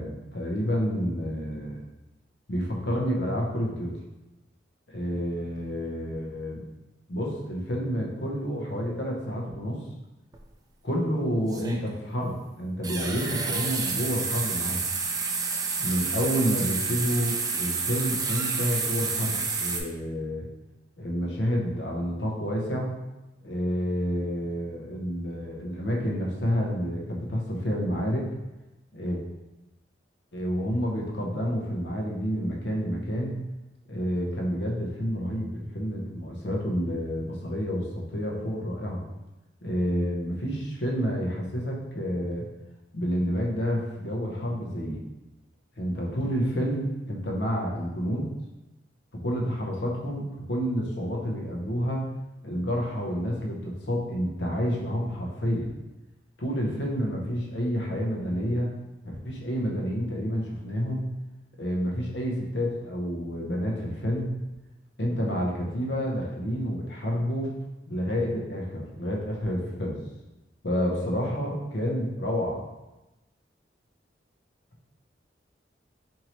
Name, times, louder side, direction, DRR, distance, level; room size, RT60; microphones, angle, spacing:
voice 1, 0.0-1.8 2.5-3.9 4.9-6.6 7.1-9.8 10.8-14.8 15.8-20.5 21.0-22.9 23.4-28.3 28.9-29.2 30.3-33.4 33.9-39.0 39.6-42.4 42.9-45.0 45.8-48.3 49.2-52.1 52.4-55.7 56.4-58.7 59.0-61.1 61.6-64.3 65.0-67.5 67.9-70.0 70.6-72.6, equal, 65° left, -1 dB, 0.8 m, -29 dB
sound 1, 10.3-10.4 11.5-11.9 12.8-19.8, right 4 dB, 20° right, 0.3 m, -29 dB
4.5 x 2.7 x 3.0 m, 1.0 s
head